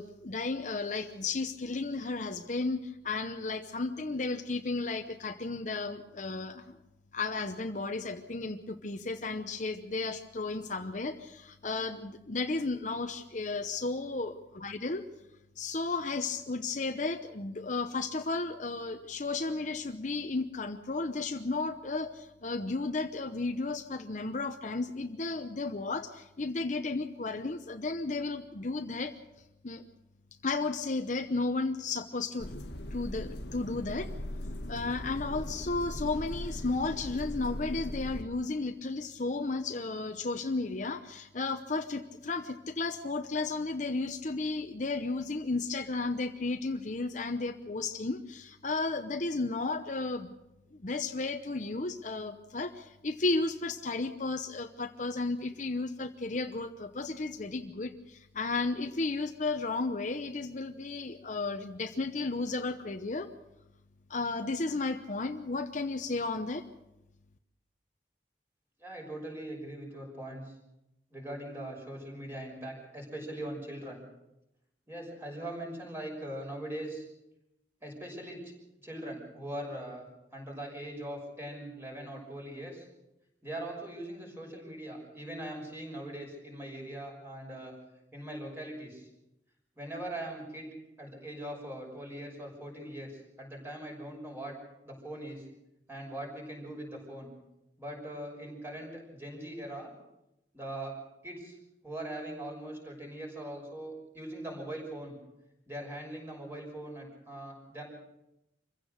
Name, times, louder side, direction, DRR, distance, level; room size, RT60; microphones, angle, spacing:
voice 1, 0.0-6.8 7.1-15.0 15.6-29.1 29.6-29.8 30.4-32.5 32.9-34.1 34.7-50.3 50.7-63.3 64.1-66.6, left 3 dB, 45° left, 7 dB, 0.9 m, -33 dB
sound 1, 32.4-38.2, left 1 dB, 70° left, 1.3 m, -39 dB
voice 2, 68.8-70.5 71.1-74.0 74.9-77.1 77.8-78.5 78.8-80.0 80.3-82.9 83.4-87.7 88.1-89.1 89.8-90.7 91.0-94.6 94.8-95.5 95.9-97.3 97.8-99.9 100.5-101.0 101.2-101.6 101.8-105.2 105.7-107.8, right 1 dB, 15° right, 0 dB, 6.1 m, -41 dB
26.0 x 16.0 x 6.5 m, 0.90 s
head